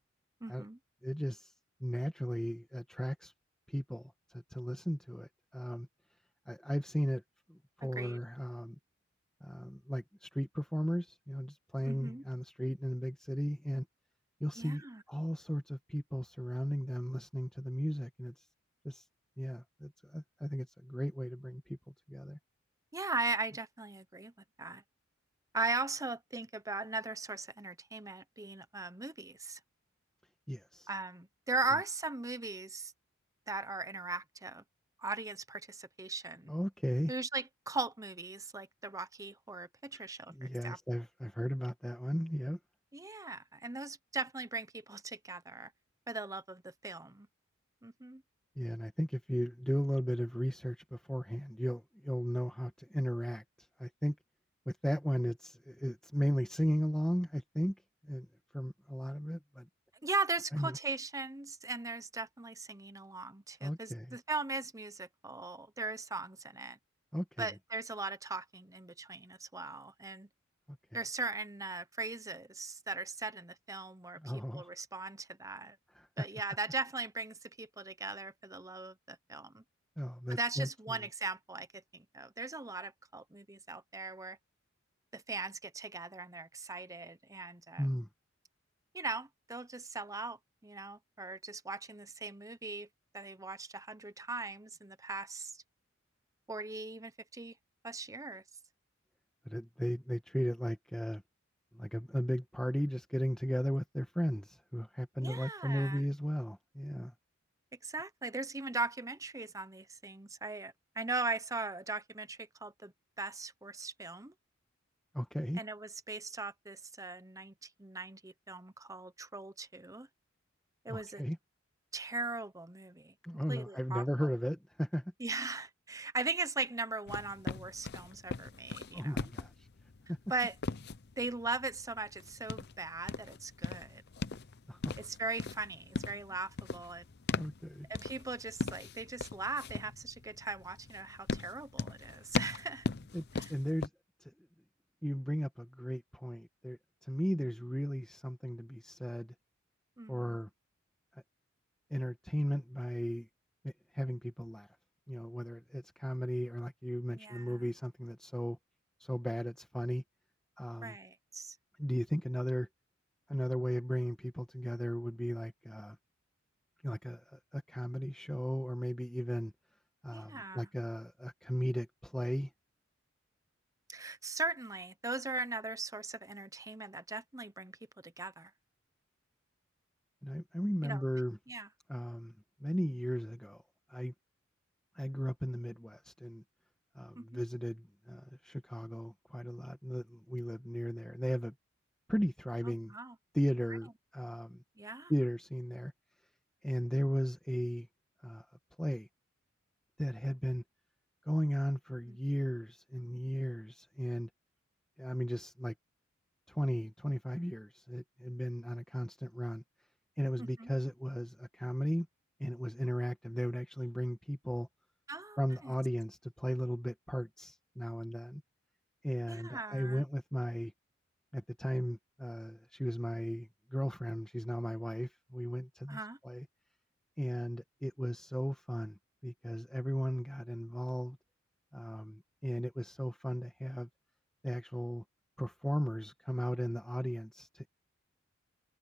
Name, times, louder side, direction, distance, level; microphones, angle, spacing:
voice 1, 0.4-0.8 7.8-8.2 11.8-12.2 14.6-15.0 22.9-24.3 24.6-24.8 25.5-29.6 30.9-32.9 33.5-34.6 35.0-36.5 37.1-40.8 42.9-45.7 46.1-47.3 47.8-48.2 60.0-66.8 67.4-70.3 70.9-75.8 76.2-79.6 80.3-84.4 85.1-88.0 88.9-92.9 93.1-95.6 96.5-97.5 97.8-98.4 105.2-106.0 107.8-114.3 115.6-120.1 120.8-121.2 121.9-123.1 123.5-124.3 125.2-129.2 130.3-130.5 131.2-134.0 135.0-137.1 137.9-142.9 143.3-143.5 150.0-150.4 157.1-157.7 160.7-161.6 170.1-170.7 173.9-177.8 178.0-178.5 180.8-181.0 181.5-181.7 187.2-187.4 192.6-193.2 194.8-195.1 202.1-202.2 210.4-210.7 215.1-215.7 219.3-220.0 225.9-226.2, right 3 dB, 15° right, 0.9 m, -39 dB
voice 2, 1.0-1.5 1.8-3.3 3.7-5.9 6.5-7.2 7.5-8.7 9.4-13.8 14.4-18.4 18.8-19.0 19.4-21.8 22.1-22.4 30.5-30.9 36.5-37.1 39.9-40.0 40.3-42.6 48.5-53.4 53.8-54.1 54.6-57.7 58.0-58.3 58.5-59.7 60.5-60.8 63.6-64.2 67.1-67.5 70.7-70.8 74.2-74.7 75.9-76.2 80.0-81.0 87.8-88.1 99.4-101.2 101.7-107.1 115.1-115.6 120.9-121.4 123.2-125.1 128.9-129.7 130.1-130.2 134.7-134.9 137.3-137.9 143.1-143.9 144.2-144.3 145.0-149.3 150.1-150.5 151.9-153.3 153.6-154.7 155.1-158.6 159.0-160.0 160.6-161.0 161.8-162.7 163.3-166.0 166.8-169.5 170.0-172.5 180.2-181.4 181.9-182.3 182.6-183.6 183.9-184.1 184.9-186.4 186.9-191.5 192.1-192.9 193.3-194.6 195.1-195.9 196.6-197.9 198.2-198.4 198.8-199.1 200.0-200.6 201.2-204.3 205.0-205.7 206.5-209.6 210.2-212.1 212.4-214.7 215.4-218.4 219.0-220.7 221.3-226.4 227.2-231.2 231.7-233.9 234.4-235.0 235.4-237.7, equal, 5° left, 1.6 m, -36 dB
sound 1, 127.1-143.9, left 4 dB, 55° left, 0.7 m, -40 dB
head